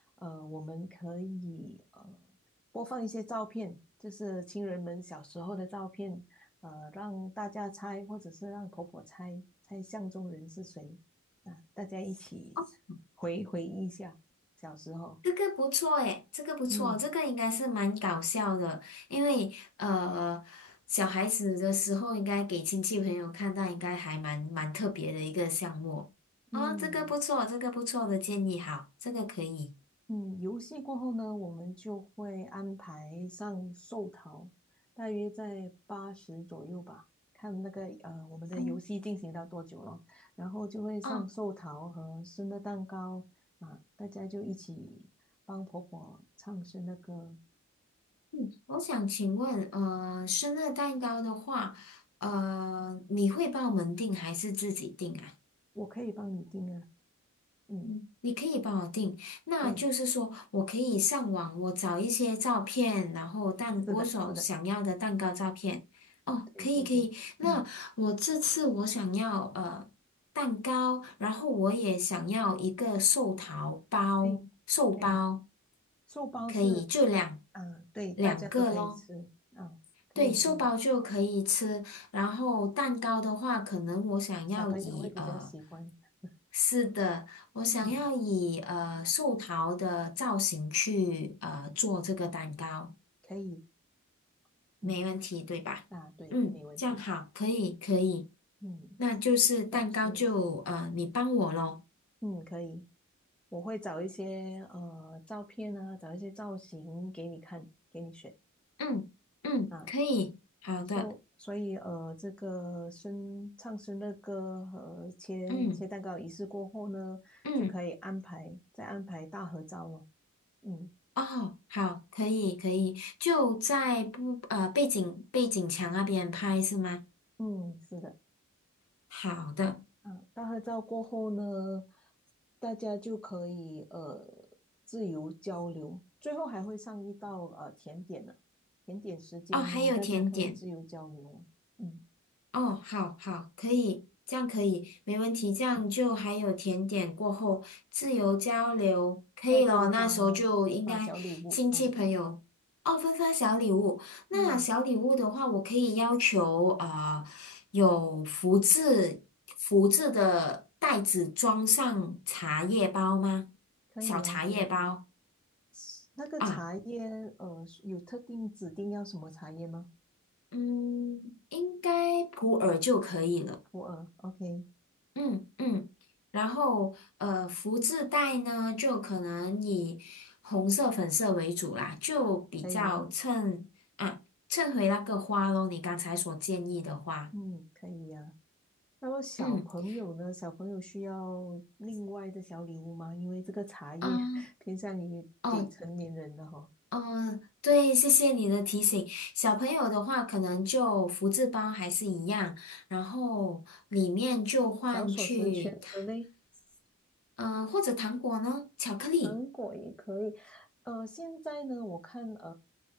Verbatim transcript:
呃，我们可以呃播放一些照片，就是亲人们小时候的照片，呃，让大家猜，或者是让婆婆猜猜相中人是谁啊？大家一起哦，回回忆一下小时候。这个不错诶，这个不错，嗯这个应该是蛮搞笑的，因为呃，小孩子的时候应该给亲戚朋友看到，应该还蛮蛮特别的一个项目。哦，这个嗯不错，这个不错的建议，好，这个可以。嗯，游戏过后呢，我们就会安排上寿桃，大约在八十左右吧，看那个呃我们的游嗯，戏进行到多久了，然后就会上哦，寿桃和生日蛋糕啊，大家就一起帮婆婆唱生日歌。嗯，我想请问，呃，生日蛋糕的话，呃，你会帮我们订还是自己订啊？我可以帮你订啊。嗯，嗯，你可以帮我订，那对，就是说我可以上网，我找一些照片，然后蛋是的，是我所的，想要的蛋糕照片。哦，对对对，可以可以。那嗯我这次我想要呃蛋糕，然后我也想要一个寿桃可以包，寿可以，包寿包可以是就两啊，对，大两家都可以个咯。吃啊，可对，以可以。寿包就可以吃，然后蛋糕的话，可能我想小要朋友会比较以呃，喜欢。是的，我想嗯要以呃寿桃的造型去呃做这个蛋糕，可以，嗯没问题，对吧？啊，对，没嗯，问题。这样好，可以可以，嗯，那就是蛋糕是，就呃你帮我咯。嗯，可以，我会找一些呃照片啊，找一些造型给你看，给你选嗯嗯，啊。可以，好的，所所以呃，这个生唱生日歌和切切嗯蛋糕仪式过后呢，就可嗯。以安排再安排大合照了。嗯哦，好，可以可以，就在不呃背景背景墙那边拍是吗？嗯，是的。好的，啊，大合照过后呢，大家就可以呃自由交流，最后还会上一道呃甜点呢，甜点时哦，间呢，还有大家甜点，可以自由交流。嗯哦，好好，可以，这样可以，没问题，这样就还有甜点过后自由交流，可再以咯，分那时候发就应该分发小礼物。亲戚嗯朋友哦分发小礼物，那嗯小礼物的话，我可以要求啊、呃有福字福字的袋子装上茶叶包吗？可以呀、小茶可以。叶包那个啊。茶叶呃有特定指定要什么茶叶吗？嗯，应该普洱就可以了。普洱，OK。嗯嗯，然后呃，福字袋呢，就可能以红色、粉色为主啦，就比可以。较衬啊衬回那个花咯，你刚才所建议的花。嗯，可以呀、那么小嗯朋友呢？小朋友需要另外的小礼物吗？因为这个茶叶 啊偏向于给哦成年人的哈、嗯，对，谢谢你的提醒。小朋友的话，可能就福字包还是一样，然后里面就换小锁匙去，圈之类，嗯、或者糖果呢，巧克力。糖果也可以。呃，现在呢，我看呃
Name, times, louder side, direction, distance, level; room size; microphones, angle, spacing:
voice 1, 0.2-2.2 2.7-11.0 11.5-12.6 13.2-14.1 14.6-15.2 16.7-17.0 26.5-27.1 30.1-34.5 35.0-37.0 37.4-43.2 43.6-45.0 45.5-47.4 55.7-56.8 57.7-58.0 59.6-59.8 63.9-64.4 66.5-67.1 67.4-67.7 74.2-74.4 75.0-75.2 76.1-76.8 77.5-79.3 79.5-79.8 80.1-80.7 84.6-85.9 86.2-86.3 87.8-88.0 93.2-93.6 94.8-95.0 95.9-97.0 98.6-99.0 99.7-100.2 102.2-102.8 103.5-107.7 107.9-108.3 109.7-109.9 110.9-117.4 117.7-120.0 120.6-120.9 127.4-128.1 130.0-131.8 132.6-134.3 134.9-138.3 138.9-141.4 141.8-142.0 149.5-151.9 154.3-154.7 163.9-164.9 165.7-169.9 173.7-174.7 182.6-183.0 187.3-188.3 189.0-195.2 195.5-196.7 204.9-206.3 209.2-212.5, equal, 5° left, 0.5 m, -40 dB
voice 2, 12.6-13.0 15.2-26.1 26.5-29.7 38.6-38.8 41.0-41.2 48.3-55.3 57.8-65.8 66.3-69.8 70.4-75.4 76.5-77.4 78.2-79.0 80.2-85.5 86.5-92.9 94.8-95.8 96.3-98.3 99.0-101.8 108.8-109.1 109.4-111.1 115.5-115.8 117.4-117.7 121.2-127.0 129.1-129.8 139.5-140.5 142.5-152.4 152.8-159.2 159.6-163.4 164.0-165.0 166.4-166.6 170.5-173.6 175.2-175.9 176.3-183.7 184.0-184.2 184.5-187.3 189.4-189.7 194.0-194.4 195.4-195.7 196.9-205.7 207.4-209.4, left 3 dB, 85° left, 0.6 m, -30 dB
3.2 x 3.0 x 2.3 m
head